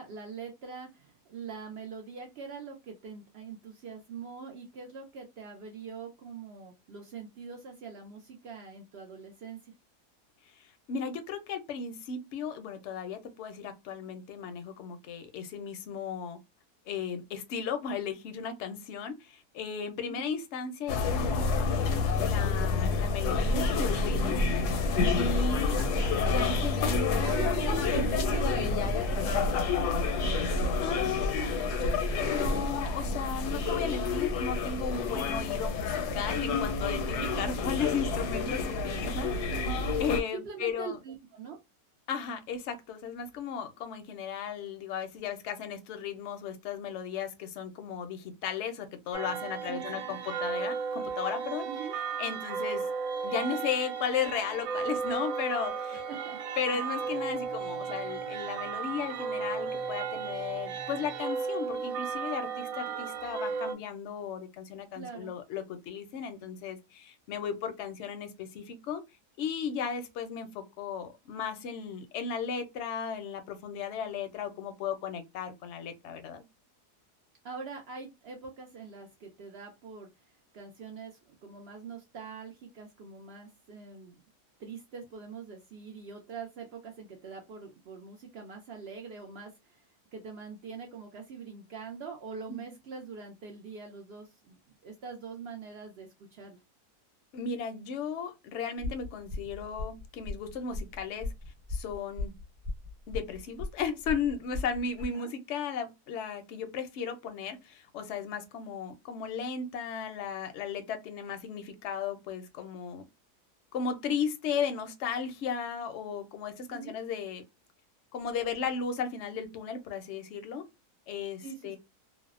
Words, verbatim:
la letra, la melodía, ¿qué era lo que te entusiasmó y qué es lo que te abrió como los sentidos hacia la música en tu adolescencia? Mira, yo creo que al principio, bueno, todavía te puedo decir actualmente manejo como que ese mismo eh, estilo para elegir una canción. Eh, en primera instancia es como la, la melodía y el ritmo. No, o sea, no te voy a mentir, no tengo un buen oído musical en cuanto a identificar cuáles instrumentos se utilizan. Eh, pero, el ritmo, ¿no? Ajá, exacto, o sea, es más como, como en general, digo, a veces ya ves que hacen estos ritmos o estas melodías que son como digitales o que todo lo hacen a través de una computadora, computadora, perdón. Entonces, ya no sé cuál es real o cuál es no, pero, pero es más que nada así como, o sea, el, el, la melodía en general que pueda tener, pues la canción, porque inclusive de artista a artista va cambiando de canción a canción Claro. lo, lo que utilicen, entonces me voy por canción en específico y ya después me enfoco más en, en la letra, en la profundidad de la letra o cómo puedo conectar con la letra, ¿verdad? Ahora hay épocas en las que te da por canciones como más nostálgicas, como más eh, tristes, podemos decir, y otras épocas en que te da por, por música más alegre o más que te mantiene como casi brincando, o lo mezclas durante el día, los dos, estas dos maneras de escucharlo. Mira, yo realmente me considero que mis gustos musicales son depresivos, son, o sea, mi, mi Ajá. música, la, la que yo prefiero poner, o sea, es más como, como lenta, la, la letra tiene más significado, pues como, como triste, de nostalgia, o como estas Ujú. canciones de, como de ver la luz al final del túnel, por así decirlo, Sí, sí, este, sí.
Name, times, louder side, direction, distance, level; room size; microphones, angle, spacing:
voice 1, 0.0-9.7 20.1-20.3 25.5-25.9 27.2-29.8 37.2-37.5 39.2-39.4 40.3-41.6 49.7-50.2 51.7-52.0 55.9-56.4 56.7-56.8 64.9-65.3 77.4-84.2 84.6-89.8 90.1-96.6 105.1-105.3 116.6-116.9 121.4-121.8, right 5 dB, 90° right, 0.5 m, -43 dB
voice 2, 10.9-16.4 16.9-21.7 22.2-24.4 25.1-25.8 26.2-27.6 27.9-28.2 30.8-39.7 40.0-41.0 42.1-51.7 52.2-52.8 53.2-56.0 56.6-69.0 69.4-76.4 92.5-92.7 97.3-101.3 101.7-102.3 103.1-113.1 113.7-117.4 118.1-120.7 121.1-121.8, left 6 dB, 65° left, 0.7 m, -35 dB
sound 1, 20.9-40.2, left 3 dB, 85° left, 1.1 m, -28 dB
sound 2, 49.1-63.7, right 6 dB, 70° right, 0.8 m, -34 dB
sound 3, 98.8-105.0, left 2 dB, 35° right, 1.0 m, -37 dB
2.6 x 2.0 x 2.4 m
omnidirectional pair, 1.7 m